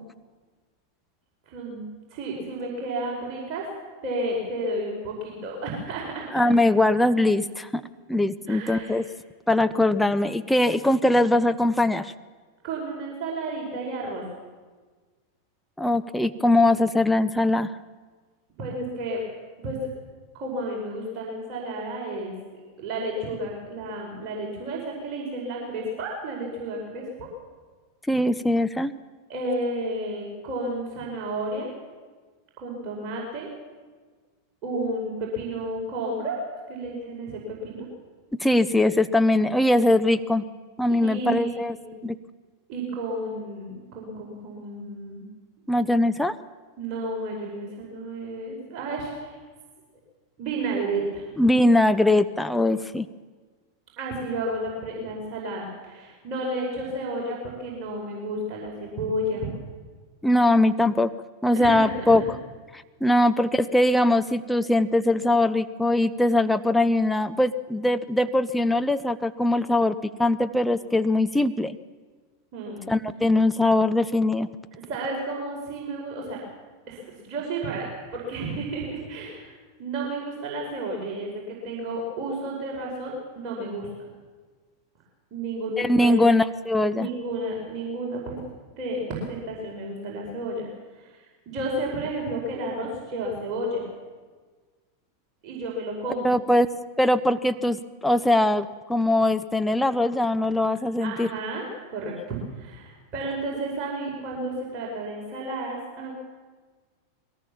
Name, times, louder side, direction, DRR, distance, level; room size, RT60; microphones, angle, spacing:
voice 1, 1.5-1.8 2.1-3.7 4.0-6.3 8.5-9.0 12.6-14.2 18.6-19.2 19.6-19.8 20.3-27.3 29.3-31.7 32.6-33.5 34.6-36.4 36.7-37.9 41.0-42.0 42.7-45.3 46.8-49.4 50.4-51.2 54.0-59.4 61.5-62.3 72.5-72.8 74.7-76.4 76.9-79.5 79.8-83.9 85.3-86.2 86.9-88.4 88.8-90.7 91.0-93.9 95.4-96.3 101.0-101.6 101.9-106.1, right 2 dB, 35° right, -2 dB, 5.3 m, -32 dB
voice 2, 6.3-7.8 8.1-9.0 9.5-12.1 15.8-17.7 28.1-28.9 38.4-40.4 40.8-41.7 42.0-42.2 45.7-46.4 51.4-53.1 60.2-61.1 61.4-62.2 62.7-71.8 72.9-74.5 85.8-87.1 96.2-96.7 97.0-101.3, left 1 dB, 5° left, 9 dB, 0.7 m, -21 dB
21.5 x 18.0 x 7.3 m, 1.4 s
figure-of-eight pair, 90°, 0 cm